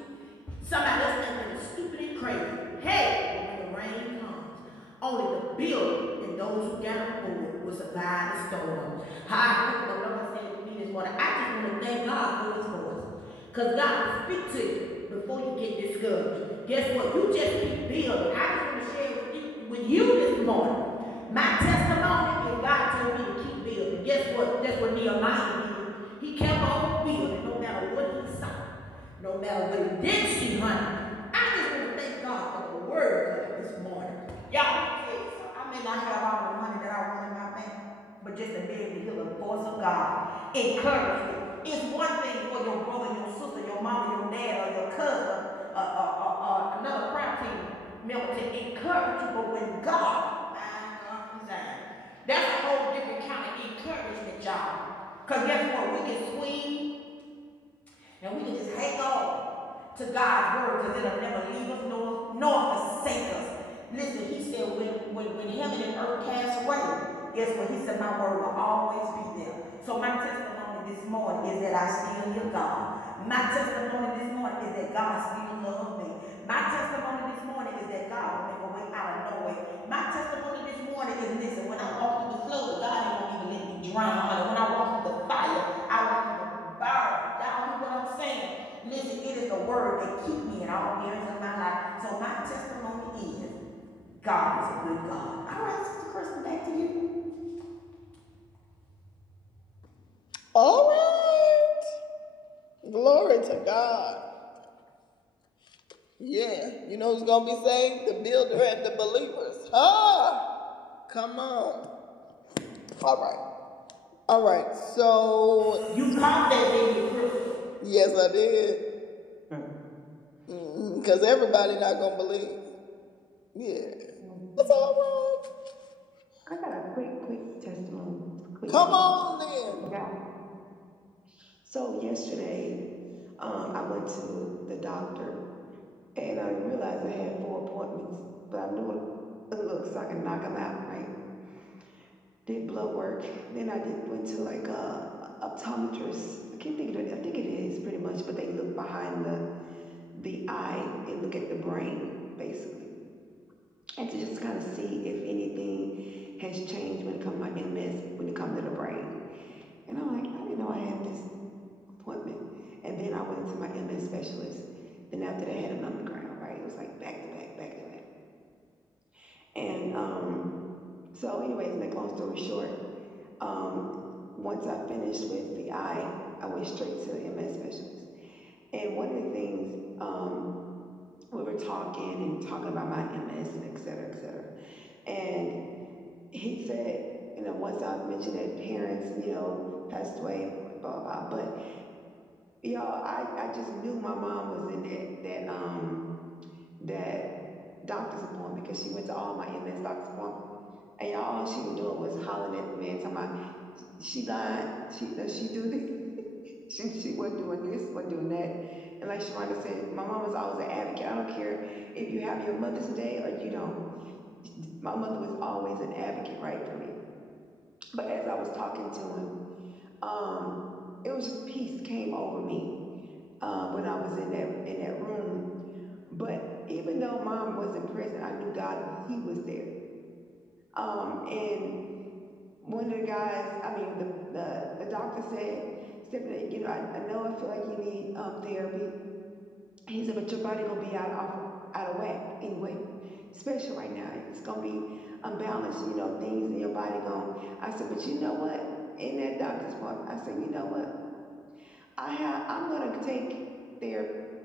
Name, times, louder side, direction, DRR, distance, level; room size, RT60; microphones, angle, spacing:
voice 1, 0.2-28.6 28.9-34.1 34.5-37.8 38.2-47.7 48.0-54.8 55.3-56.9 58.0-59.4 59.9-93.5 94.2-97.0 115.6-117.6, left 1 dB, 20° left, -7 dB, 1.5 m, -30 dB
voice 2, 100.5-102.0 102.8-104.2 106.2-110.4 111.1-111.8 113.0-113.4 114.3-115.8 117.8-118.8 120.5-122.6 123.5-123.9 124.6-125.4 128.7-129.8, left 7 dB, 60° left, 11 dB, 0.4 m, -23 dB
voice 3, 124.2-124.7 126.5-128.2 128.6-129.0 129.7-130.1 131.3-132.8 133.4-135.4 136.2-138.1 138.5-139.0 139.5-141.1 141.4-142.1 142.5-149.8 150.1-152.1 152.4-152.9 153.9-161.2 162.0-164.6 165.1-168.0 169.1-170.5 171.1-172.7 173.4-173.9 174.4-180.5 181.3-185.6 186.3-187.0 187.4-189.6 189.9-191.8 192.6-196.0 196.8-197.2 197.8-200.4 201.0-203.5 204.0-205.8 206.2-206.3 206.7-213.8 214.5-217.0 217.9-219.3 219.8-220.6 221.0-222.7 223.4-225.5 226.1-226.4 226.7-229.7 230.7-231.8 232.6-238.9 239.9-241.4 241.7-248.6 249.0-250.9 251.6-253.3 253.8-254.0, right 1 dB, 15° right, -1 dB, 1.3 m, -35 dB
6.7 x 6.7 x 5.5 m, 2.2 s
cardioid pair, 100°, 9 cm